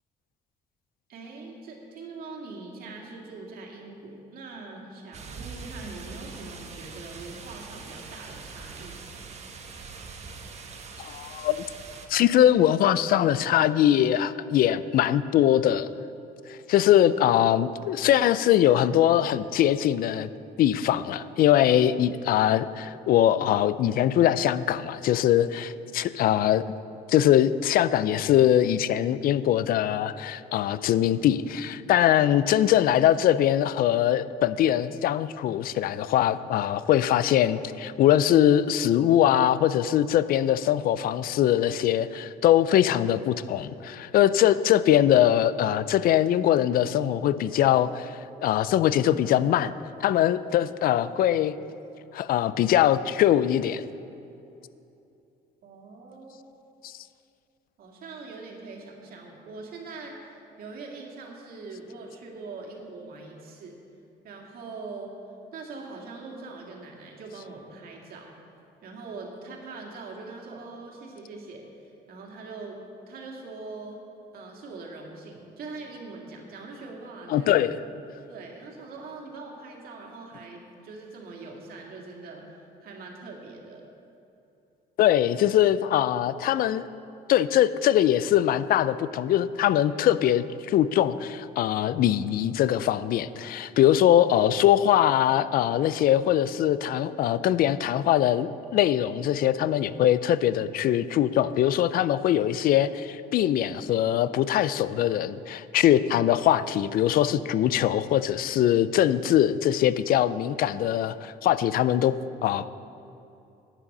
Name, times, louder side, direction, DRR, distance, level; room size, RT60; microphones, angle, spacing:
voice 1, 1.1-9.0 55.6-56.5 57.8-63.8 64.2-65.1 65.5-68.3 68.8-72.8 73.1-74.0 74.3-77.5 78.3-83.9, right 3 dB, 60° right, 0 dB, 2.1 m, -42 dB
sound 1, 5.1-12.1, right 4 dB, 40° right, 1.2 m, -42 dB
voice 2, 11.0-11.6 12.1-15.9 16.5-20.3 20.6-26.6 27.1-48.1 48.4-49.7 50.0-51.5 52.1-53.8 56.8-56.9 77.3-77.7 85.0-86.9 87.3-112.7, left 11 dB, 60° left, 16 dB, 0.4 m, -22 dB
11.0 x 9.0 x 5.4 m, 2.8 s
cardioid pair, 110°, 17 cm